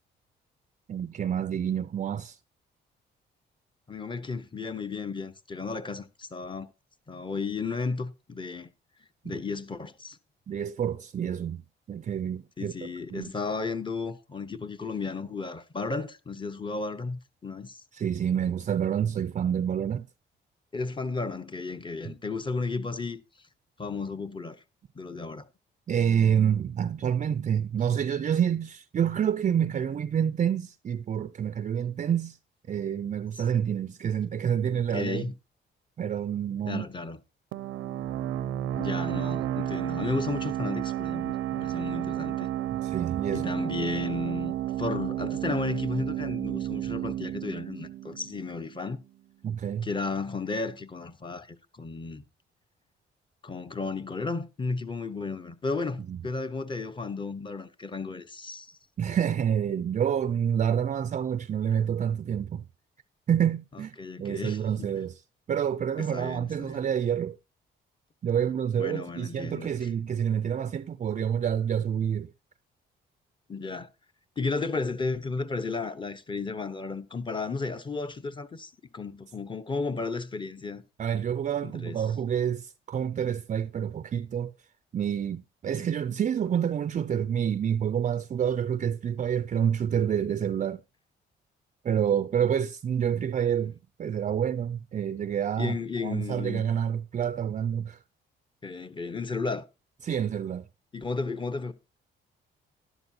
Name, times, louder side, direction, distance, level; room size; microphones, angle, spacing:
voice 1, 0.9-2.4 9.2-9.4 10.5-11.6 11.9-13.3 17.9-20.1 22.0-22.1 25.9-32.4 32.7-35.3 36.0-36.8 42.7-43.5 49.4-49.9 56.1-56.2 59.0-62.6 63.3-65.2 65.5-67.4 68.2-72.3 81.0-84.5 84.9-90.8 91.8-95.8 96.0-98.0 100.0-100.7, right 8 dB, 40° right, 0.4 m, -28 dB
voice 2, 3.9-6.7 7.1-8.7 9.2-10.2 12.6-17.8 20.7-23.2 23.8-24.6 24.9-25.4 34.9-35.3 36.7-37.2 38.8-42.5 43.3-44.5 44.8-49.0 49.8-52.2 53.4-58.8 64.0-64.9 66.0-66.9 68.8-69.9 73.5-73.9 74.4-80.8 81.6-82.0 95.6-96.6 98.6-99.6 100.9-101.7, left 4 dB, 25° left, 1.0 m, -33 dB
sound 1, 37.5-48.9, right 12 dB, 90° right, 0.6 m, -32 dB
12.0 x 11.0 x 2.8 m
cardioid pair, 90°, 20 cm